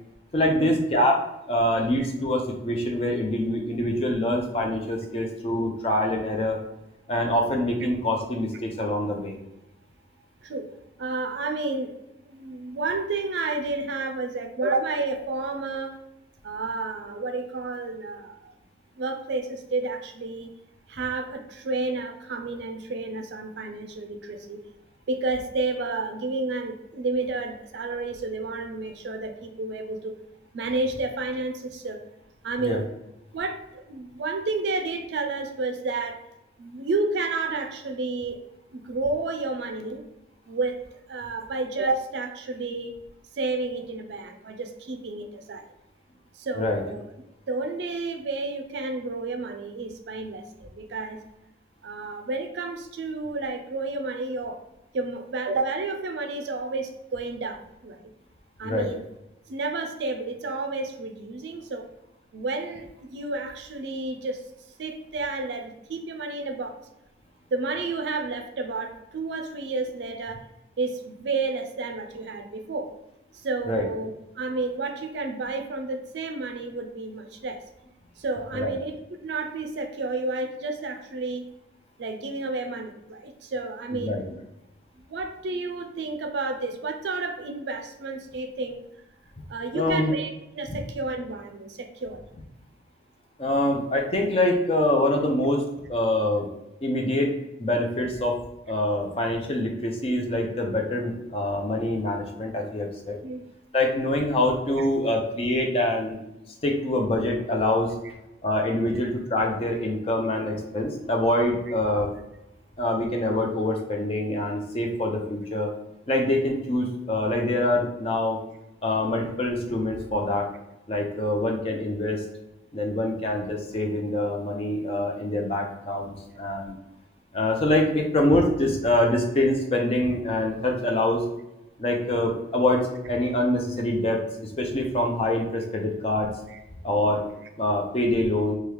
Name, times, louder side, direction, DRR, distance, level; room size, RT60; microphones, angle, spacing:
voice 1, 0.3-6.6 7.1-9.4 32.7-32.8 46.6-46.8 58.6-58.9 73.7-73.9 78.5-78.7 84.0-84.2 89.7-90.1 90.7-90.8 93.4-95.6 95.9-96.5 96.8-97.3 97.6-98.4 98.7-103.2 103.7-106.2 106.6-107.9 108.4-112.1 112.8-115.7 116.1-118.4 118.8-120.5 120.9-122.2 122.7-126.7 127.3-131.3 131.8-134.2 134.6-136.3 136.8-137.2 137.6-138.5, left 1 dB, 30° left, 1 dB, 0.4 m, -25 dB
voice 2, 11.0-11.9 12.3-16.0 16.4-18.6 19.0-20.5 20.9-24.6 25.1-30.2 30.5-32.0 32.4-32.8 33.3-36.2 36.6-40.0 40.5-40.8 41.1-43.0 43.3-45.7 46.4-47.1 47.5-51.2 51.8-54.6 54.9-58.1 58.6-59.1 59.5-61.8 62.3-64.5 64.8-66.8 67.5-70.4 70.8-72.9 73.4-77.6 78.2-79.0 79.2-81.5 82.0-84.2 85.1-88.8 89.5-92.2 103.2-103.4 136.5-136.6, right 3 dB, 70° right, 6 dB, 0.4 m, -31 dB
3.0 x 2.3 x 3.2 m, 0.92 s
head